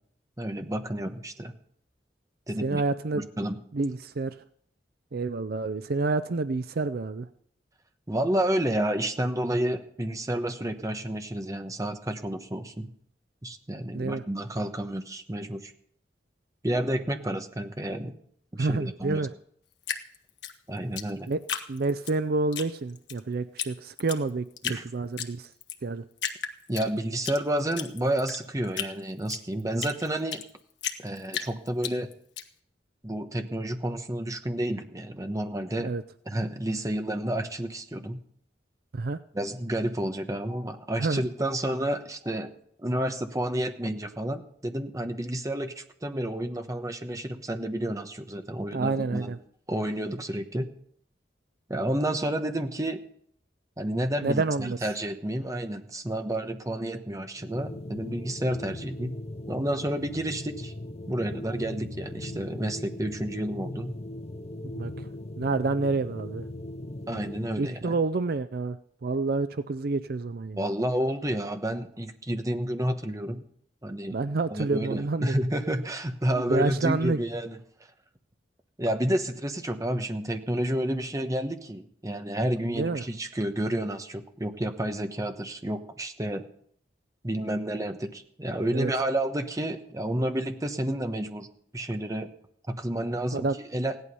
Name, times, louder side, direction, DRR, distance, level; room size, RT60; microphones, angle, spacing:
voice 1, 0.4-1.5 2.5-2.8 3.1-3.6 8.1-12.9 13.4-15.7 16.6-18.1 18.5-19.3 20.7-21.3 24.6-24.8 26.7-30.4 31.0-32.1 33.0-35.9 36.3-38.2 39.3-42.5 42.8-49.3 49.7-50.7 51.7-53.0 53.8-59.1 59.5-60.7 61.1-63.9 67.1-68.0 70.5-73.4 73.8-74.2 74.5-77.6 78.8-86.4 87.2-91.5 91.7-92.3 92.7-93.5 93.7-93.9, right 1 dB, 20° right, 7 dB, 1.1 m, -30 dB
voice 2, 2.6-3.2 3.7-4.4 5.1-7.3 13.9-14.2 18.6-19.3 21.3-21.4 21.7-25.5 25.8-26.0 35.8-36.0 38.9-39.2 41.0-41.2 48.7-49.4 54.2-54.8 64.7-65.1 65.4-66.5 67.6-70.6 74.1-75.4 76.5-77.2 82.7-83.0 88.7-88.9 93.3-93.6, right 3 dB, 60° right, 12 dB, 0.5 m, -28 dB
Drip, 19.8-22.2 22.5-23.2 23.6-23.7 24.0-24.8 25.2-25.8 26.2-27.4 27.7-30.5 30.8-32.4, left 8 dB, 75° left, 1.3 m, -34 dB
sound 1, 57.4-67.6, left 1 dB, 35° left, 0.9 m, -39 dB
16.5 x 11.5 x 5.5 m, 0.65 s
head